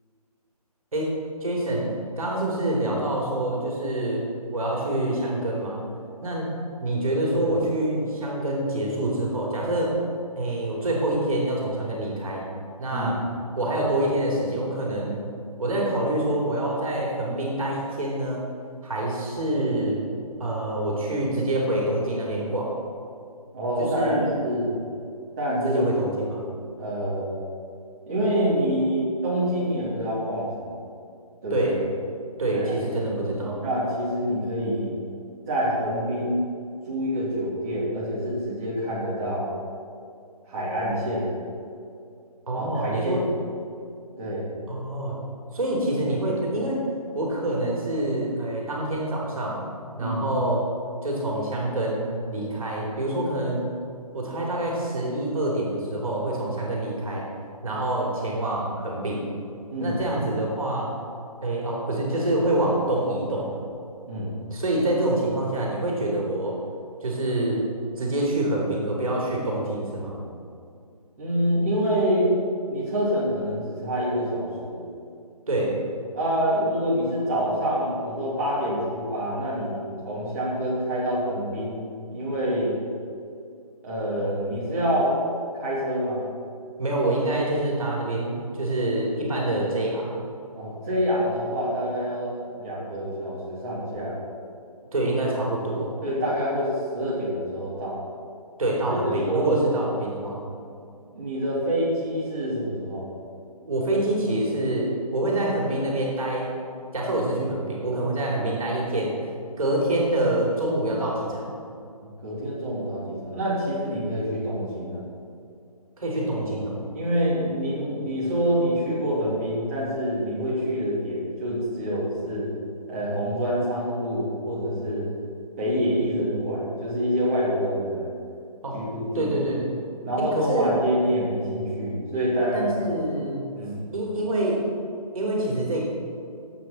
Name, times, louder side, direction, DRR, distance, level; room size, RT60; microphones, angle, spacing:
voice 1, 1.4-1.9 2.2-4.2 4.5-5.8 6.2-6.5 6.8-9.9 10.4-12.4 12.8-13.2 13.6-15.2 15.6-18.4 18.8-20.0 20.4-22.7 23.8-24.3 25.6-26.5 31.5-31.8 32.4-33.6 42.5-43.2 44.7-45.1 45.5-46.8 47.1-49.6 50.0-50.7 51.0-53.7 54.1-57.2 57.6-59.3 59.8-60.9 61.4-63.6 64.5-66.5 67.0-67.7 68.0-70.2 75.5-75.8 86.8-90.2 94.9-95.9 98.6-100.4 103.6-106.5 106.9-109.1 109.6-111.5 116.0-116.8 128.6-128.8 129.1-129.7 130.3-130.7 132.5-133.4 133.9-134.6 135.1-135.8, right 1 dB, 60° right, -3 dB, 3.1 m, -26 dB
voice 2, 23.5-24.7 25.4-25.9 26.8-27.4 28.1-30.8 31.4-31.7 32.5-32.8 33.6-35.0 35.5-36.4 36.9-39.5 40.5-41.4 42.5-43.2 44.2-44.5 50.0-50.2 59.7-60.0 64.1-64.3 71.2-72.3 72.7-74.9 76.1-81.8 82.1-82.7 83.8-85.1 85.6-86.2 90.5-94.2 96.0-98.0 99.0-99.6 101.1-103.1 112.2-115.0 116.9-122.5 122.9-125.1 125.6-128.1 128.7-129.4 130.0-132.7 133.6-133.8, equal, 25° right, -10 dB, 3.1 m, -26 dB
13.5 x 8.3 x 4.4 m, 2.4 s
hypercardioid pair, 170°, 20 cm